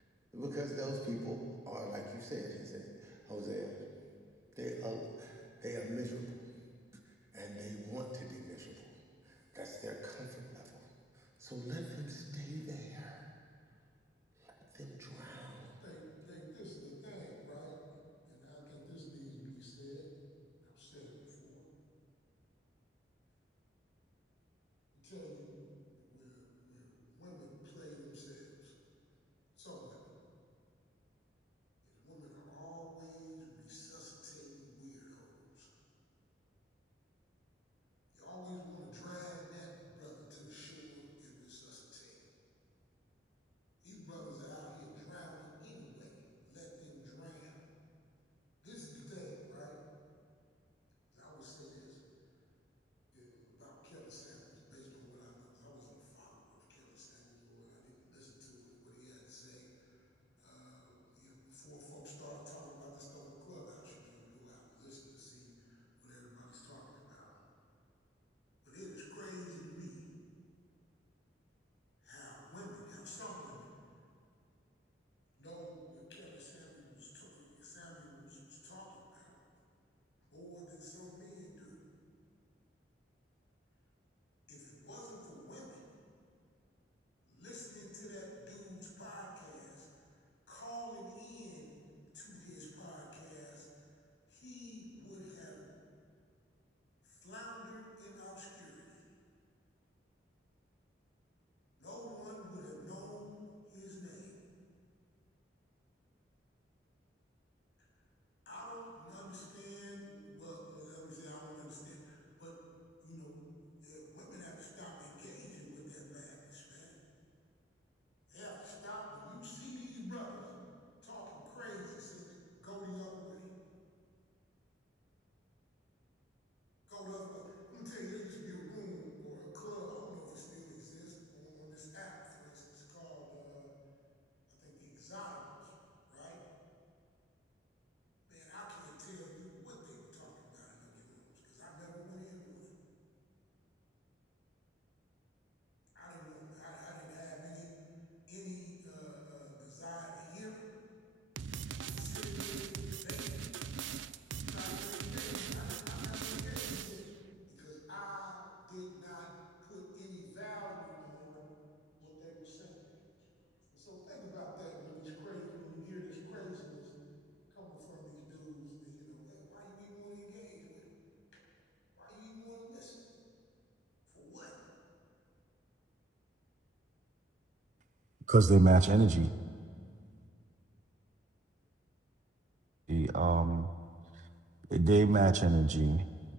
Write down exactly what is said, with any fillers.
Because those people are, like you said, he said, Hosea, they are, they are miserable. And they want to be miserable. That's their comfort level. So let them stay there. Let them drown. I think, think this is the thing, right? And I think this needs to be said. I've said it before. I'm telling you, where, where women play themselves. It's all that. Women are always resuscitating weirdos. You always want to drag that brother to the shore and resuscitate. These brothers are out here drowning anyway. Let them drown. This is the thing, right? I always say this about Kevin Samuels, based on what I know. I wasn't a follower of Kevin Samuels, but I didn't listen to what he had to say. Uh, you know, before folks started talking about this on the clubhouse, you know, you go out and listen to see what everybody's talking about. But it is crazy to me how women, how some women know what Kevin Samuels was talking, Samuels was talking about more than some men do. If it wasn't for women listening to that dude's podcast, calling in to his podcast, he would have floundered in obscurity. No one would have known his name. I don't understand, well, let me say I don't understand, but, you know, women have to stop engaging with that madness, man. They have to stop. When you see these brothers talking crazy, say, go the other way. Go the other way. Let me tell you, there used to be a room or a club, I don't know if it still exists, on, on this app, for instance, called, uh, I think, the Exoticals, right? Man, I can't tell you what they were talking about in those rooms, because I never went in with it. I didn't know, I, I didn't have any, any uh, uh, desire to hear it. Because I did not put any value on what they were saying. So think about that when it's crazy, when you hear this craziness coming from these dudes, that, you know, why you even want to engage with it? Why you even want to listen? For what? Because they match energy. The, um, they match energy.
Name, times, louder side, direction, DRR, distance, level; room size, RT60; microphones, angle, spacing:
voice 1, 0.3-3.8 4.6-6.4 7.3-8.9 9.2-10.9 11.1-13.3 14.4-15.7, right 1 dB, 15° right, -1 dB, 2.5 m, -44 dB
voice 2, 15.8-17.8 18.3-20.1 20.6-21.7 24.9-28.7 29.6-30.1 31.8-35.7 38.1-42.2 43.8-47.7 48.6-49.8 51.1-52.0 53.1-60.0 60.4-67.4 68.6-70.1 72.0-73.7 75.4-79.4 80.3-81.8 84.5-85.8 87.3-89.9 90.5-91.7 92.1-93.7 94.3-95.6 97.0-99.0 101.8-104.3 108.5-112.8 113.0-117.0 118.3-120.5 121.0-123.5 126.9-133.7 134.5-135.7 136.1-136.4 138.3-142.6 145.9-147.7 148.3-150.6 151.9-153.4 154.4-157.1 157.5-159.3 159.6-161.4 162.0-162.9 163.2-163.5 163.7-166.9 167.5-170.9 171.3-171.4 172.0-173.0 174.1-174.6, equal, 75° left, -3 dB, 7.6 m, -51 dB
sound 1, 151.4-157.1, right 7 dB, 90° right, 0.5 m, -41 dB
voice 3, 178.3-179.3 182.9-183.7 184.7-186.0, right 3 dB, 40° right, 14 dB, 0.5 m, -25 dB
26.5 x 21.5 x 5.7 m, 2.1 s
head